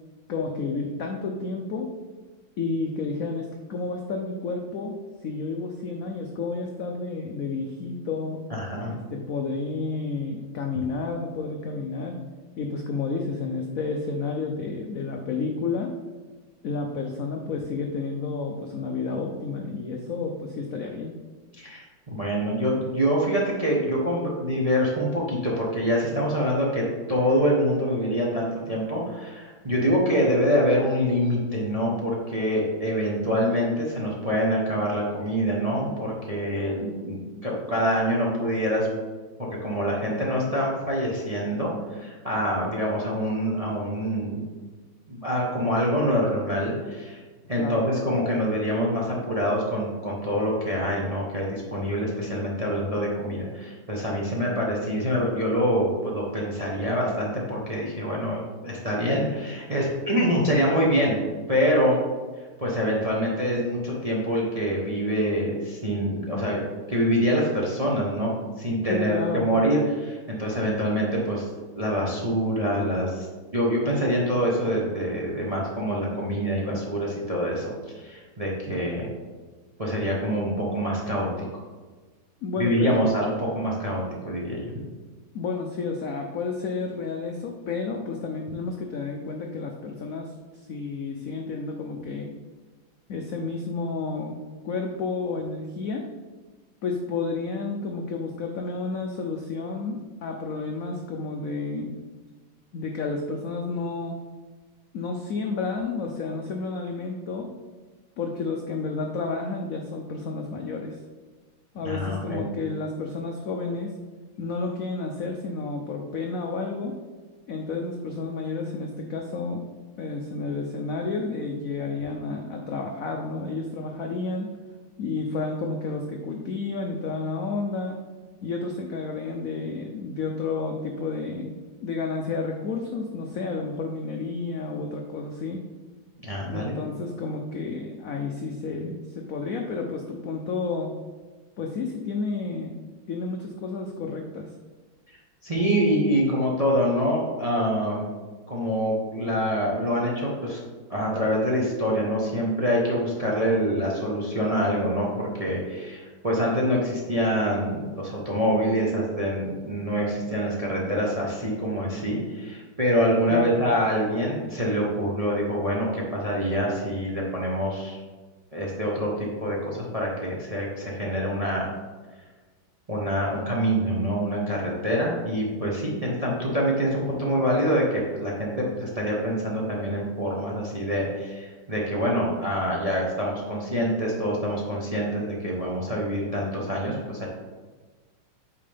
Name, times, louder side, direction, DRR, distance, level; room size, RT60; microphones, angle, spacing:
voice 1, 0.3-1.9 2.6-4.9 5.2-8.4 8.9-12.2 12.6-15.9 16.6-21.1 47.6-47.8 68.9-69.5 82.4-83.0 85.3-92.3 93.1-94.4 94.6-96.1 96.8-102.0 102.7-104.2 104.9-107.5 108.2-111.0 111.7-113.9 114.4-116.9 117.5-119.6 120.0-124.5 125.0-128.0 128.4-135.6 136.5-140.9 141.6-142.7 143.1-144.5 163.3-163.6, left 4 dB, 80° left, 2 dB, 0.7 m, -31 dB
voice 2, 8.5-8.9 21.6-38.9 39.4-44.4 45.1-47.2 47.5-61.2 61.5-62.0 62.6-66.6 66.9-68.3 68.6-71.4 71.7-73.3 73.5-79.1 79.8-81.3 82.6-84.7 111.8-112.4 136.2-136.7 145.4-148.0 148.5-150.6 150.9-168.0 168.5-171.7 172.9-187.3, equal, 30° right, -4 dB, 0.7 m, -25 dB
8.7 x 4.7 x 3.4 m, 1.3 s
omnidirectional pair, 2.2 m